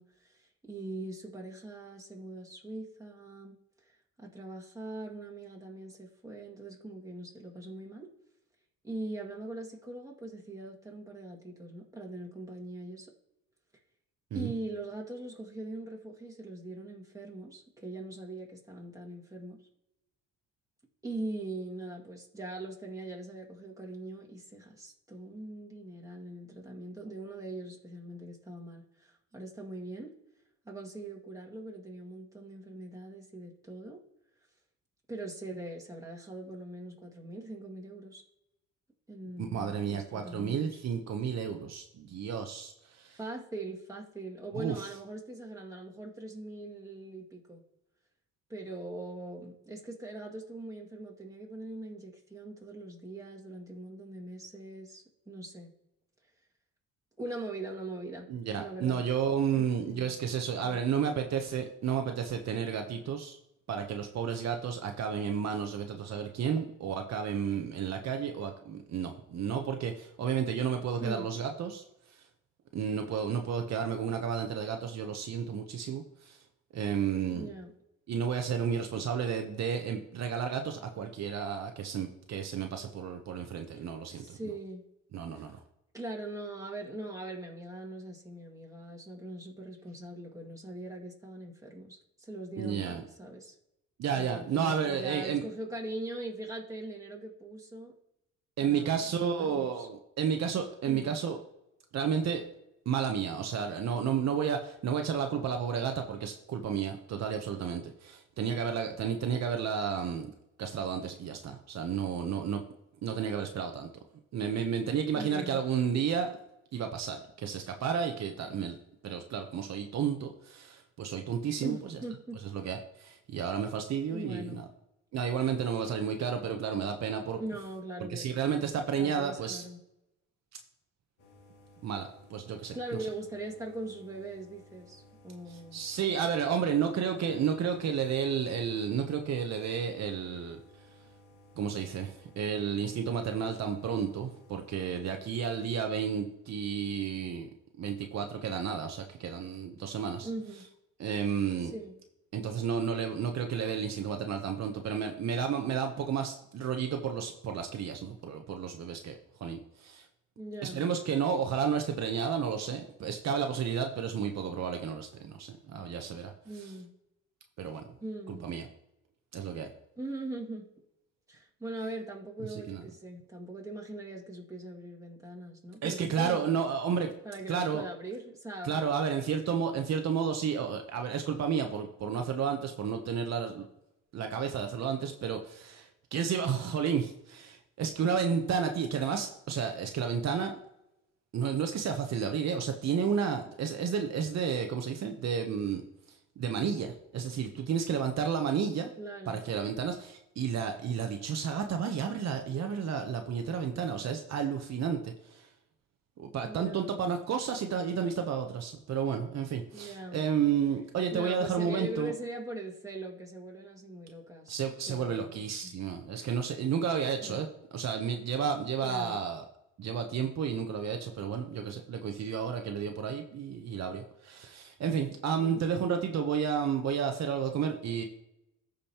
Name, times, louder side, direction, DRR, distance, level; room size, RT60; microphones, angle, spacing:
voice 1, 0.0-3.6 4.2-8.1 8.8-13.1 14.3-19.6 21.0-30.2 30.7-34.0 35.1-38.2 39.1-40.8 43.1-47.6 48.5-55.7 57.2-58.3 58.6-59.0 71.0-71.3 77.3-77.7 83.8-83.9 84.1-84.9 85.3-85.4 85.9-93.5 94.1-97.9 98.6-99.9 100.9-101.1 115.1-115.6 121.6-122.4 124.1-124.6 127.4-128.4 129.0-129.8 132.7-135.8 150.2-150.6 151.7-152.0 160.4-160.9 166.4-166.9 168.0-168.4 170.0-170.6 171.3-176.7 177.2-178.8 199.0-199.4 206.4-207.0 209.7-210.2 211.1-214.6 214.9-215.7 217.2-217.4 218.8-219.2 225.4-225.7, right 2 dB, 10° right, -1 dB, 2.1 m, -41 dB
voice 2, 39.4-43.2 44.6-44.8 58.3-63.4 63.7-71.8 72.1-72.2 72.7-76.4 76.7-77.5 78.1-84.4 85.1-85.6 92.6-93.0 94.0-95.4 98.6-101.4 101.9-102.4 102.9-110.3 110.6-112.6 113.0-113.9 114.3-116.3 116.7-118.8 119.0-122.0 122.5-124.7 125.1-127.4 128.1-129.6 131.8-132.8 135.5-140.6 141.6-147.5 147.8-150.3 151.0-151.7 152.3-160.1 160.6-166.7 167.6-167.8 168.3-168.7 169.3-169.7 172.5-172.8 175.8-177.1 177.5-177.9 178.6-183.7 184.1-190.5 191.3-195.8 196.4-198.9 199.3-205.5 206.2-212.1 214.5-219.4 219.8-228.0, right 7 dB, 60° right, 5 dB, 0.9 m, -32 dB
sound 1, 131.2-145.1, equal, 85° left, 2.3 m, -58 dB
14.0 x 5.2 x 2.9 m, 0.86 s
cardioid pair, 90°, 30 cm